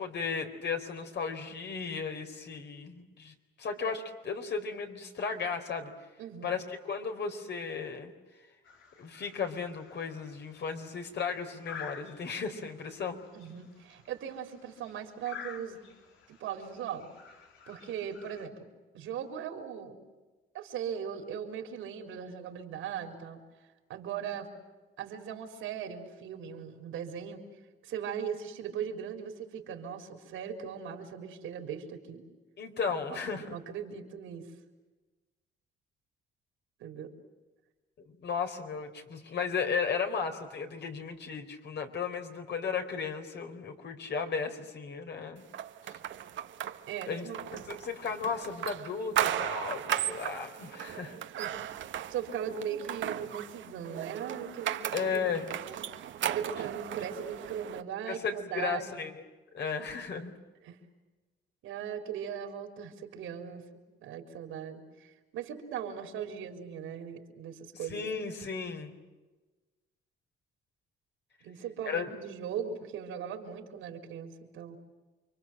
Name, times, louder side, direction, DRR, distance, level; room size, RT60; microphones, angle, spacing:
voice 1, 0.0-5.9 6.4-8.1 9.0-13.3 32.6-33.6 38.1-45.4 47.1-51.2 54.9-55.5 58.1-59.2 59.5-60.3 67.9-69.0 71.9-72.1, left 5 dB, 60° left, 5 dB, 4.4 m, -35 dB
voice 2, 6.2-6.5 13.3-15.8 16.3-17.1 17.7-18.5 18.9-20.0 20.5-23.4 23.9-24.5 25.0-27.4 27.8-32.2 33.1-33.2 33.5-34.4 36.8-37.1 46.9-47.4 51.2-51.5 51.8-59.0 59.7-59.9 60.6-60.8 61.6-63.6 64.0-68.1 71.4-74.8, right 8 dB, 90° right, 4 dB, 4.3 m, -39 dB
sound 1, 8.7-18.5, left 7 dB, 85° left, 3.4 m, -50 dB
sound 2, 45.5-57.8, right 10 dB, 70° right, 1.3 m, -36 dB
29.5 x 24.0 x 7.6 m, 1.2 s
cardioid pair, 90°, 20 cm